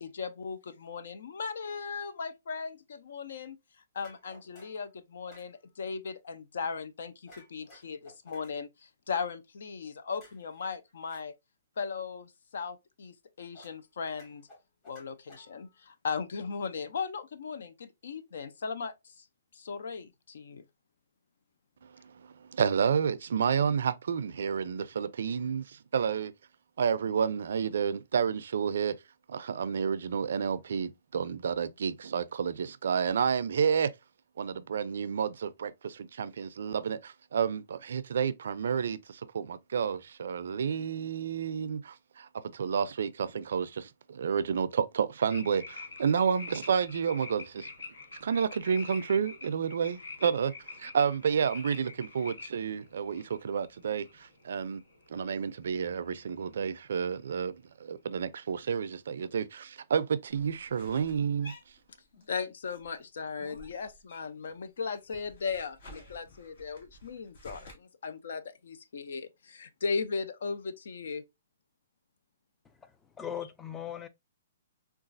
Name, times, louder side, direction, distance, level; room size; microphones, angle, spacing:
voice 1, 0.0-3.6 3.9-11.3 11.8-14.5 14.9-19.2 19.5-20.6 62.3-71.2, left 5 dB, 70° left, 0.5 m, -37 dB
sound 1, 3.9-4.8 5.3-5.5 7.3-8.5 10.1-11.2 13.5-13.8 14.1-15.8, left 1 dB, 30° left, 2.3 m, -56 dB
voice 2, 21.8-26.3 26.8-29.0 29.3-33.9 34.4-47.7 48.2-50.5 50.8-54.8 55.1-57.5 57.8-61.5, right 7 dB, 70° right, 0.3 m, -30 dB
sound 2, 45.3-55.5 55.8-56.2, left 3 dB, 85° left, 1.4 m, -47 dB
sound 3, 60.3-62.4 62.7-64.5 64.8-67.7, left 1 dB, 55° left, 1.7 m, -52 dB
voice 3, 72.6-74.1, left 9 dB, 15° left, 0.4 m, -40 dB
3.8 x 2.3 x 2.5 m
hypercardioid pair, 145°, 0 cm